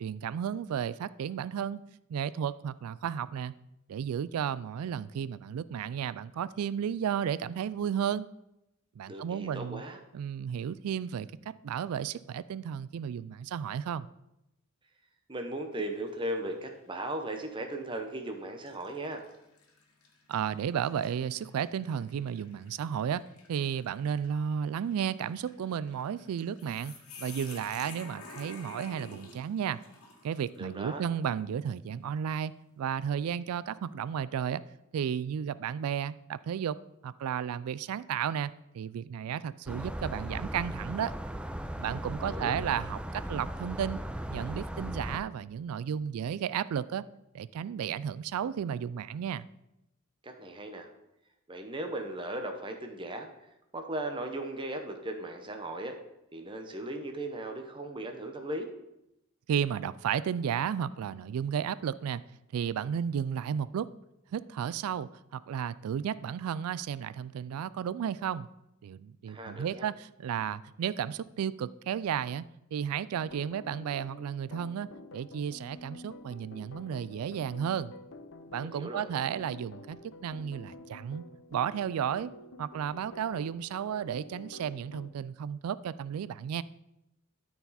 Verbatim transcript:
truyền cảm hứng về phát triển bản thân, nghệ thuật hoặc là khoa học nè, để giữ cho mỗi lần khi mà bạn lướt mạng nha, bạn có thêm lý do để cảm thấy vui hơn. Bạn có Được muốn nha, tốt mình, quá. ừm, hiểu thêm về cái cách bảo vệ sức khỏe tinh thần khi mà dùng mạng xã hội không? Mình muốn tìm hiểu thêm về cách bảo vệ sức khỏe tinh thần khi dùng mạng xã hội nha. Ờ, để bảo vệ sức khỏe tinh thần khi mà dùng mạng xã hội á, thì bạn nên lo lắng nghe cảm xúc của mình mỗi khi lướt mạng và dừng lại á, nếu mà thấy mỏi hay là buồn chán nha. Cái việc mà Được giữ đó, cân bằng giữa thời gian online và thời gian cho các hoạt động ngoài trời á, thì như gặp bạn bè, tập thể dục hoặc là làm việc sáng tạo nè, thì việc này á, thật sự giúp cho bạn giảm căng thẳng đó. Bạn cũng có thể đúng. là học cách lọc thông tin, nhận biết tin giả và những nội dung dễ gây áp lực á, để tránh bị ảnh hưởng xấu khi mà dùng mạng nha. Cách này hay nè. Vậy nếu mình lỡ đọc phải tin giả hoặc là nội dung gây áp lực trên mạng xã hội á, thì nên xử lý như thế nào để không bị ảnh hưởng tâm lý? Khi mà đọc phải tin giả hoặc là nội dung gây áp lực nè, thì bạn nên dừng lại một lúc, hít thở sâu hoặc là tự nhắc bản thân á, xem lại thông tin đó có đúng hay không. Điều điều À cần được thiết á, nha, là nếu cảm xúc tiêu cực kéo dài á, thì hãy trò chuyện với bạn bè hoặc là người thân á, để chia sẻ cảm xúc và nhìn nhận vấn đề dễ dàng hơn. Bạn mình hiểu cũng có rồi. thể là dùng các chức năng như là chặn, bỏ theo dõi hoặc là báo cáo nội dung xấu á, để tránh xem những thông tin không tốt cho tâm lý bạn nha.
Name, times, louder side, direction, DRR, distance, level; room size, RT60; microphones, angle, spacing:
voice 1, 0.0-1.8 2.1-3.5 3.9-8.2 9.0-9.8 10.1-11.3 11.6-14.1 20.3-23.2 23.5-29.8 30.2-34.6 34.9-36.8 37.0-41.1 41.8-44.0 44.3-47.0 47.3-49.5 59.5-62.2 62.5-63.9 64.3-68.5 68.8-72.4 72.7-77.9 78.5-80.0 80.2-81.2 81.5-82.3 82.6-86.6, right 8 dB, 85° right, 17 dB, 0.3 m, -33 dB
voice 2, 9.1-10.0 15.3-19.2 30.6-31.0 42.2-42.5 50.2-50.9 51.5-53.3 53.7-55.9 56.3-58.7 69.3-69.9 78.6-79.1, right 1 dB, 25° right, 4 dB, 0.8 m, -37 dB
sound 1, 15.7-16.2 16.7-16.9 17.8-18.0 18.7-30.7, left 4 dB, 85° left, 1.6 m, -51 dB
sound 2, 39.7-45.2, right 1 dB, 5° right, 0.3 m, -37 dB
sound 3, 73.1-85.1, left 2 dB, 60° left, 0.7 m, -49 dB
12.5 x 4.8 x 4.1 m, 0.86 s
head